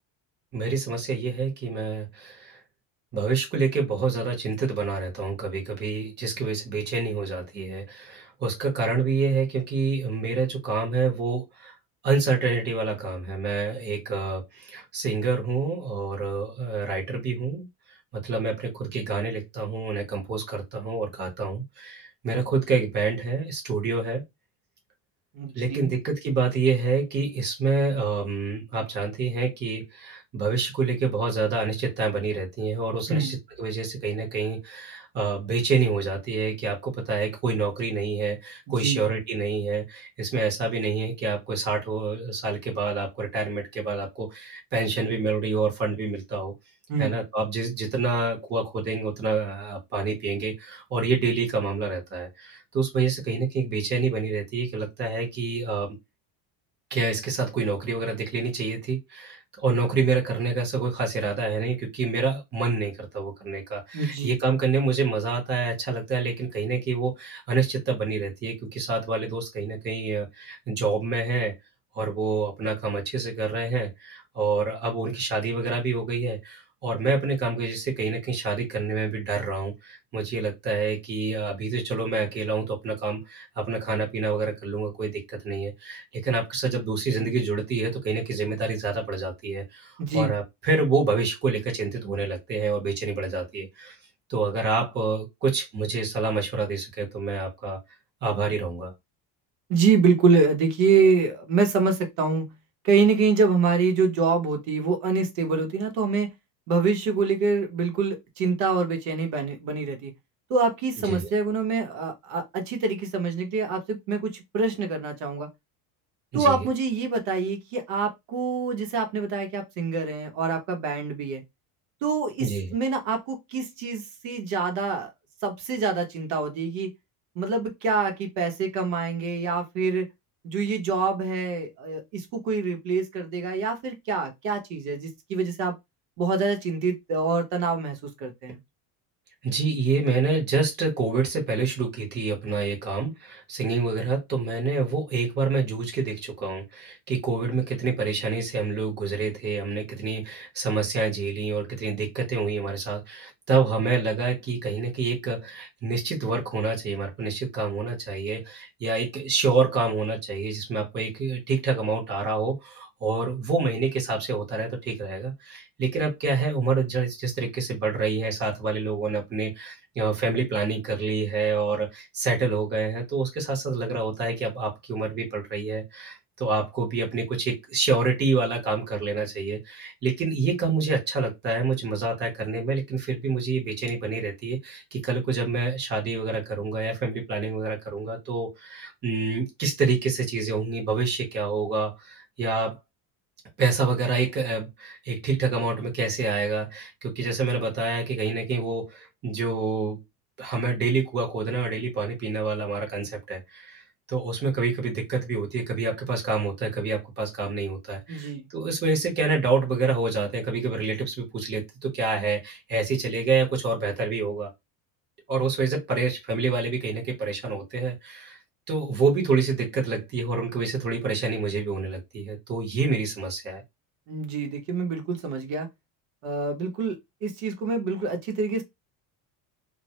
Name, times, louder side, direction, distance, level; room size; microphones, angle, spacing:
voice 1, 0.5-2.6 3.1-11.7 12.0-24.2 25.5-46.5 47.0-55.9 56.9-71.5 71.9-94.0 94.3-97.8 98.2-98.9 111.0-111.3 116.3-116.6 122.4-122.7 139.4-192.8 193.6-200.0 200.4-214.5 215.3-218.4 218.7-223.6, right 4 dB, 25° right, 0.8 m, -27 dB
voice 2, 25.3-25.9 33.1-33.4 38.7-39.1 46.9-47.2 63.9-64.3 90.0-90.3 99.7-102.5 102.8-106.3 106.7-110.1 110.5-115.5 116.3-121.4 122.0-125.1 125.4-126.9 127.4-130.1 130.4-135.7 136.2-138.6 208.1-208.4 224.1-225.7 226.2-228.6, right 4 dB, 80° right, 0.8 m, -25 dB
2.3 x 2.0 x 2.8 m
cardioid pair, 145°, 44 cm